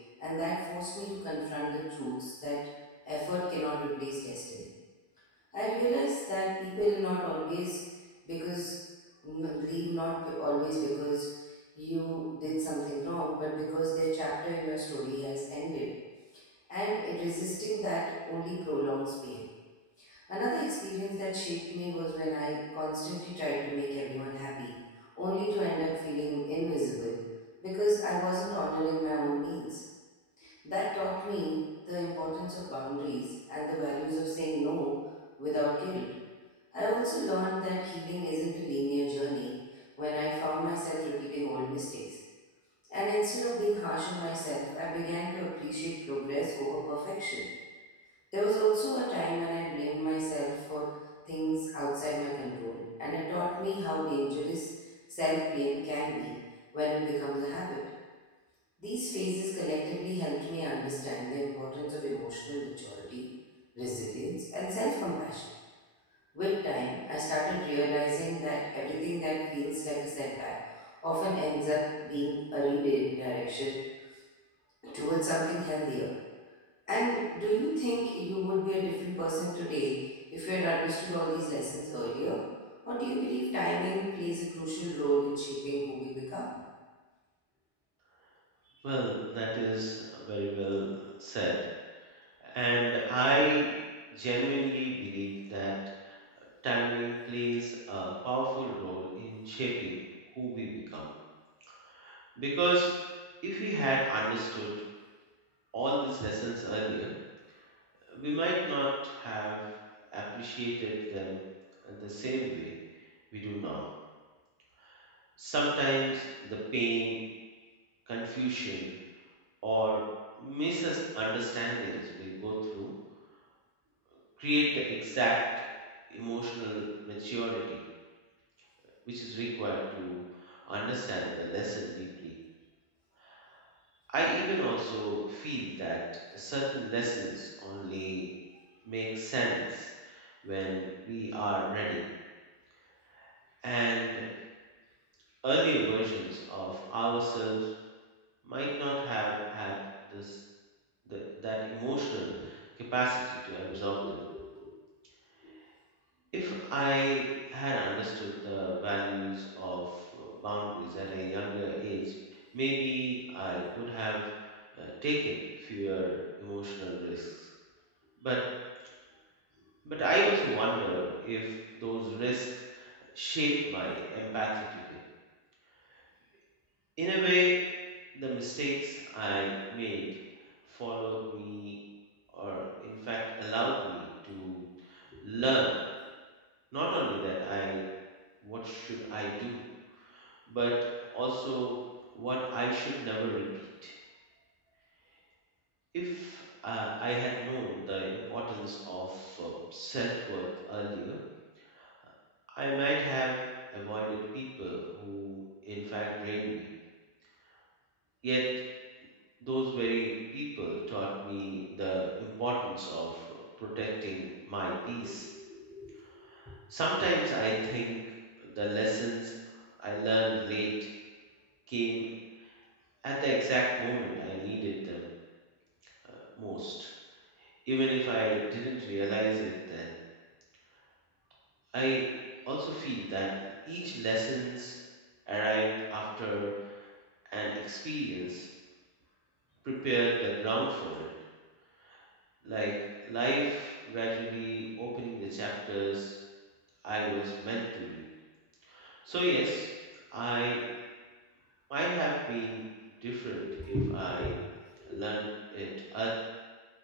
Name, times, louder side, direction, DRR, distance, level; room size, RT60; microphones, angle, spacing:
voice 1, 0.2-2.7 3.0-4.7 5.5-7.8 8.2-8.8 9.2-15.9 16.3-16.4 16.7-19.4 20.0-24.8 25.2-27.2 27.6-29.8 30.4-35.0 35.4-36.1 36.7-42.2 42.9-47.5 48.3-51.0 51.3-54.7 55.1-56.3 56.7-57.8 58.8-63.2 63.7-65.5 66.3-73.8 74.8-76.1 76.9-82.4 82.8-86.6 153.7-154.7 155.4-155.5 214.7-216.0 253.4-254.4 254.8-255.0, right 1 dB, 10° left, -10 dB, 0.6 m, -33 dB
voice 2, 88.8-91.7 92.4-93.7 94.1-95.7 96.0-96.2 96.6-100.0 100.4-101.1 101.7-102.9 103.4-104.7 105.7-107.1 108.1-109.7 110.1-111.4 111.8-112.7 113.3-113.9 114.8-115.0 115.4-117.2 118.1-118.9 119.6-120.0 120.4-122.9 124.4-125.4 126.1-127.8 129.1-132.3 133.2-133.6 134.1-136.0 136.3-138.3 138.8-142.0 143.1-143.3 143.6-144.2 145.4-147.7 148.5-149.8 150.1-150.4 151.1-154.2 156.3-164.2 164.5-167.5 168.2-168.4 169.8-175.0 175.9-176.0 177.0-177.5 178.1-180.1 180.7-181.8 182.3-185.8 186.7-187.8 188.4-189.6 190.0-190.9 191.1-191.7 192.1-193.9 195.9-201.2 201.7-201.9 202.6-203.4 203.7-206.7 208.2-208.4 209.4-215.3 216.2-218.0 218.4-219.3 219.8-220.9 221.7-222.1 222.4-222.5 223.0-225.1 226.4-226.9 227.4-229.9 231.7-232.1 232.5-234.7 235.3-236.9 237.3-238.5 239.6-241.1 241.8-242.0 242.4-242.7 243.1-246.2 246.8-248.0 248.7-249.7 250.1-250.6 251.7-252.6 253.0-254.4 254.9-255.3 255.5-255.7 255.9-256.1, right 2 dB, 65° right, -3 dB, 0.8 m, -33 dB
2.2 x 2.2 x 2.9 m, 1.3 s
omnidirectional pair, 1.1 m